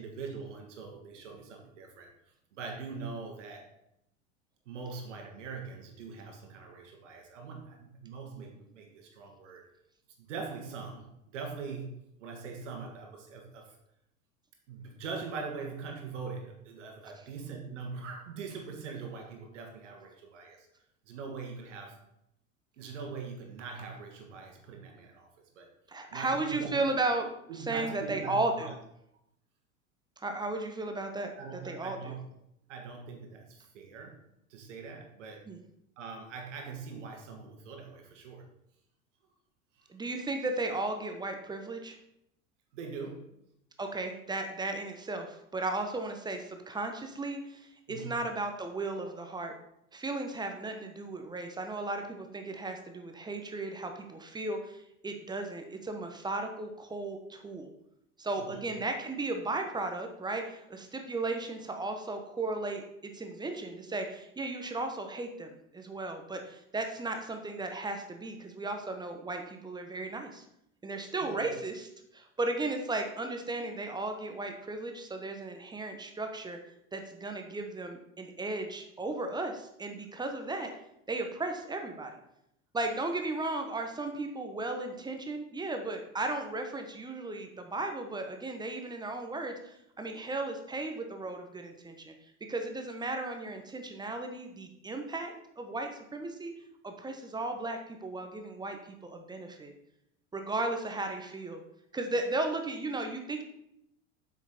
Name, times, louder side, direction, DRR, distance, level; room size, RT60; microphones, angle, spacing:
voice 1, 0.0-2.1 2.5-3.7 4.7-9.7 10.3-13.7 14.7-20.7 21.1-22.0 22.8-25.3 25.6-25.7 26.1-26.8 27.5-28.7 31.4-32.3 32.7-34.2 34.5-35.5 36.0-38.5 42.7-43.3 47.9-48.2 58.3-58.7 71.2-71.5, right 5 dB, 60° right, 3 dB, 1.9 m, -42 dB
voice 2, 25.9-27.3 27.5-28.7 30.2-32.1 35.5-35.6 39.9-42.0 43.8-49.5 49.9-57.7 58.2-70.4 70.8-71.9 72.1-76.6 76.9-80.7 81.1-82.1 82.7-92.1 92.5-96.5 96.8-99.7 100.3-101.6 101.9-103.4, right 2 dB, 10° right, 5 dB, 1.1 m, -35 dB
7.8 x 6.1 x 4.5 m, 0.78 s
figure-of-eight pair, 80°, 41 cm